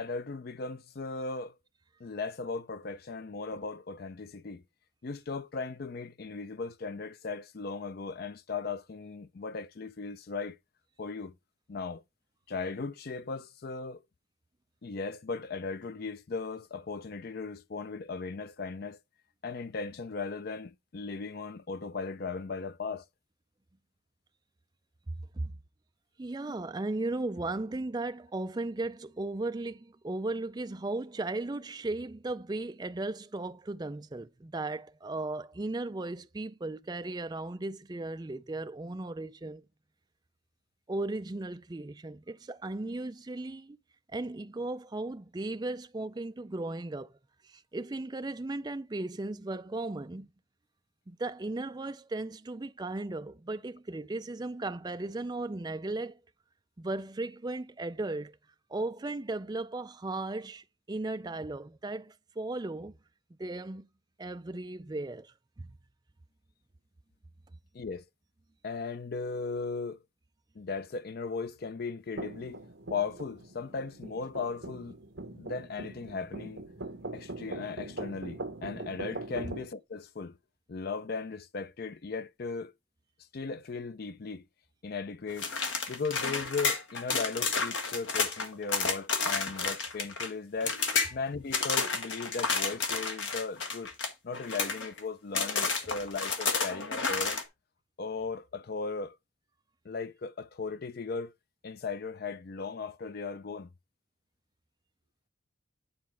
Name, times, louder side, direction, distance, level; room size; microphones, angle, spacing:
voice 1, 0.0-1.5 2.0-4.6 5.0-10.6 11.0-11.4 11.7-12.0 12.5-14.0 14.8-19.0 19.4-23.0 67.7-68.0 68.6-70.0 70.5-72.6 72.9-75.0 75.3-76.6 77.1-80.4 80.7-82.7 83.3-84.5 84.8-85.6 85.9-90.8 91.1-93.9 94.2-97.4 98.0-99.2 99.8-101.3 101.6-103.7, left 4 dB, 50° left, 0.5 m, -37 dB
voice 2, 26.2-39.6 40.9-43.8 44.1-47.2 47.4-50.3 51.1-56.2 56.8-58.4 58.7-62.9 63.4-63.9 64.2-65.8, right 2 dB, 20° right, 0.4 m, -36 dB
sound 1, 72.2-79.7, right 2 dB, 65° right, 1.2 m, -42 dB
sound 2, 85.4-90.3 90.6-91.1 91.5-95.0 95.3-97.4, left 4 dB, 65° left, 1.4 m, -31 dB
9.6 x 4.0 x 4.6 m
head